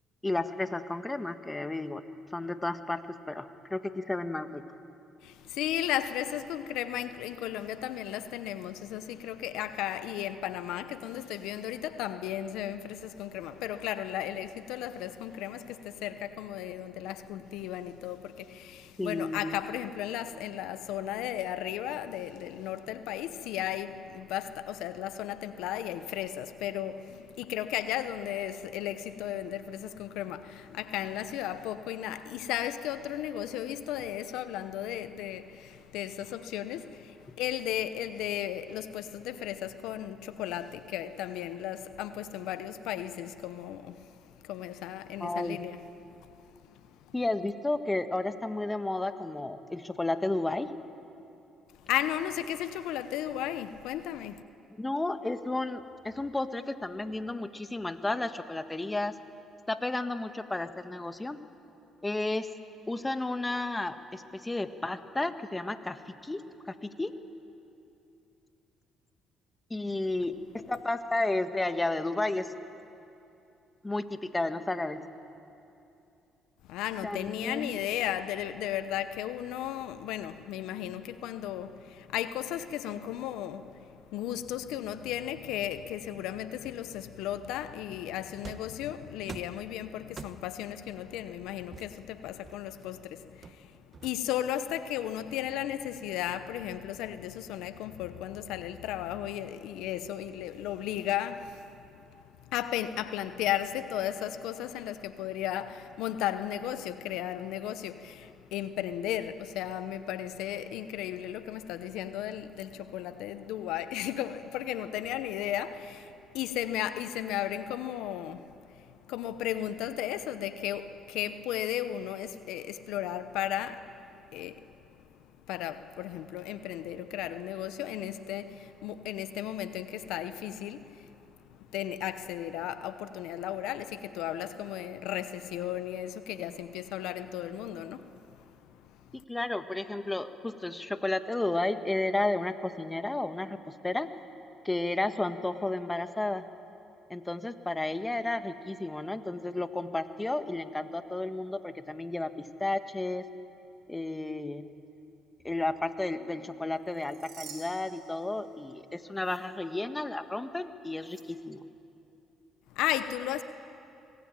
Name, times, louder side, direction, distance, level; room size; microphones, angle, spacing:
voice 1, 0.2-2.0 2.3-4.6 19.0-19.5 45.2-45.6 47.1-50.7 54.8-59.1 59.7-61.4 62.0-62.5 62.9-67.1 69.7-72.5 73.8-75.0 77.0-77.7 139.3-143.6 143.8-144.1 144.6-146.5 147.1-152.3 152.6-153.2 153.9-154.7 155.4-161.6, left 2 dB, 15° left, 1.5 m, -32 dB
voice 2, 5.2-45.8 46.1-47.1 51.8-54.4 76.6-125.1 125.5-139.2 162.7-163.4, left 11 dB, 80° left, 0.8 m, -35 dB
sound 1, 88.4-88.8 89.3-89.6 90.2-90.6 91.7-92.8 93.4-94.4, right 6 dB, 45° right, 1.0 m, -46 dB
sound 2, 156.8-158.8 159.2-159.4 161.0-161.2, right 7 dB, 70° right, 4.9 m, -49 dB
26.0 x 19.5 x 9.0 m
supercardioid pair, 70°, 0 cm